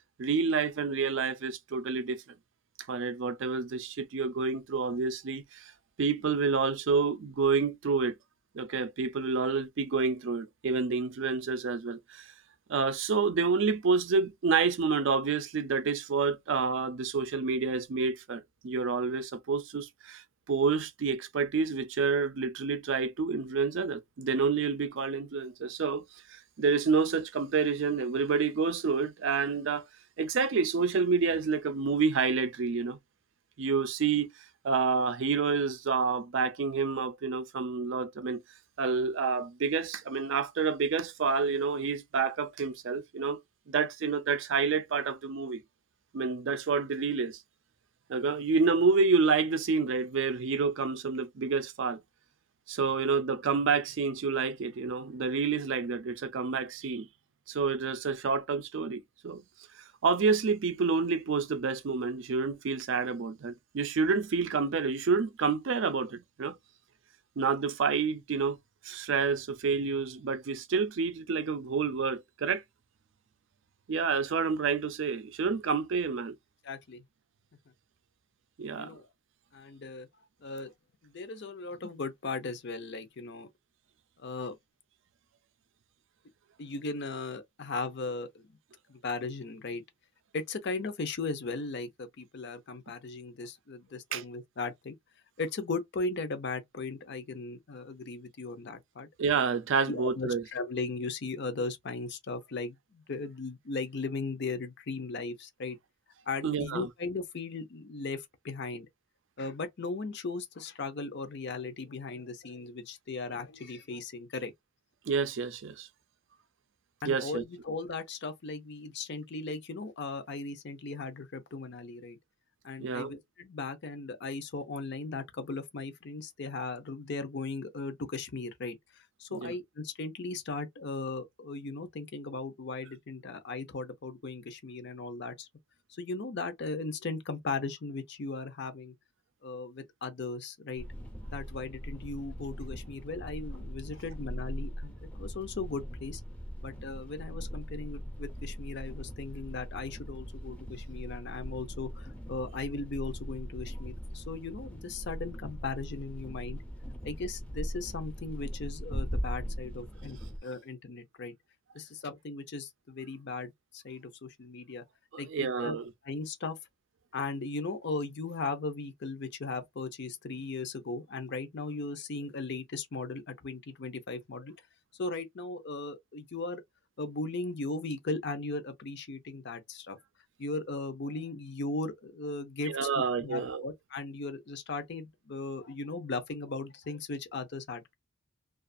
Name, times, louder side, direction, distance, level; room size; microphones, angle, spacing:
voice 1, 0.2-2.2 2.9-5.7 6.0-8.1 8.5-12.3 12.7-26.0 26.3-29.8 30.2-33.0 33.6-34.3 34.6-38.4 38.8-43.4 43.7-45.6 46.1-47.4 48.1-52.0 52.7-57.1 57.5-59.4 60.0-66.6 67.4-68.6 68.8-72.6 73.9-76.4 78.6-79.0 94.1-94.2 99.2-100.4 106.4-106.9 115.1-115.9 117.0-117.4 122.8-123.1 129.3-129.5 165.3-165.9 182.7-183.6, right 5 dB, 60° right, 0.4 m, -28 dB
voice 2, 76.6-77.0 78.7-79.1 79.5-80.1 80.4-80.7 81.0-83.5 84.2-84.6 86.6-88.6 88.9-89.8 90.3-95.0 95.4-99.1 99.9-105.8 106.3-108.9 109.4-114.5 117.0-122.2 122.6-135.5 135.9-138.9 139.4-140.8 141.3-144.9 145.2-146.2 146.6-156.6 157.0-161.3 161.7-164.8 165.2-165.8 166.0-166.5 167.1-174.5 174.9-176.6 177.0-180.0 180.4-187.9, left 3 dB, 55° left, 0.6 m, -37 dB
sound 1, 140.8-160.4, equal, 5° left, 0.5 m, -40 dB
2.4 x 2.4 x 2.5 m
head